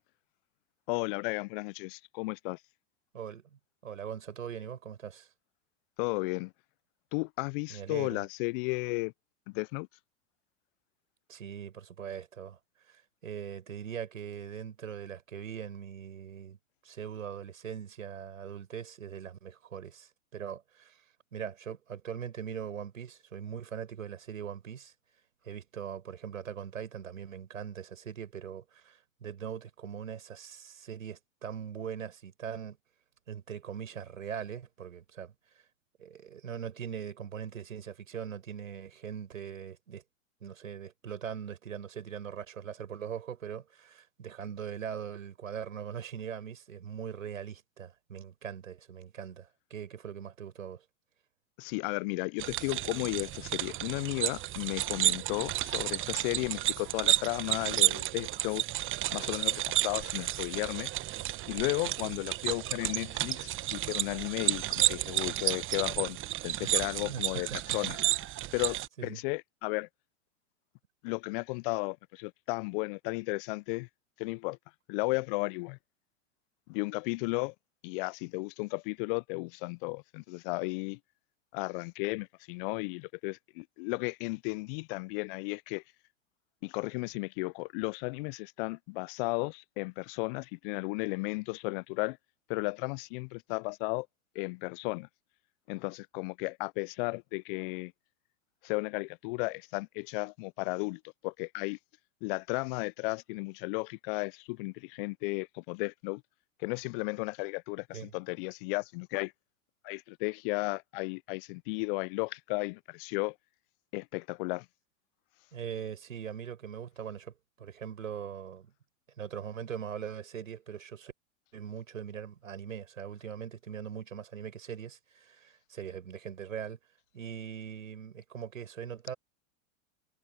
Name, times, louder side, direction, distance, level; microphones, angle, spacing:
voice 1, 0.9-2.6 6.0-6.5 7.1-9.1 9.5-9.9 51.6-58.6 59.1-60.9 61.5-66.2 66.4-67.5 67.7-68.0 68.5-69.9 71.0-73.9 74.2-74.6 74.9-75.8 76.7-77.5 77.8-81.0 81.5-85.8 86.6-92.2 92.5-94.1 94.3-95.1 95.7-97.9 98.6-101.8 102.2-106.2 106.6-109.3 109.8-113.4 113.9-114.7, left 28 dB, 45° left, 0.5 m, -34 dB
voice 2, 3.1-5.3 7.7-8.2 11.3-12.6 12.8-16.6 16.8-21.0 21.3-24.9 25.4-32.8 33.3-35.3 36.0-40.0 40.4-50.8 62.0-62.2 66.6-66.7 67.0-67.2 67.5-67.8 69.0-69.2 107.9-108.1 115.5-118.7 119.2-121.1 121.5-126.8 127.1-129.1, right 8 dB, 85° right, 5.1 m, -41 dB
sound 1, 52.4-68.9, right 14 dB, 30° right, 1.2 m, -31 dB
hypercardioid pair, 105°, 38 cm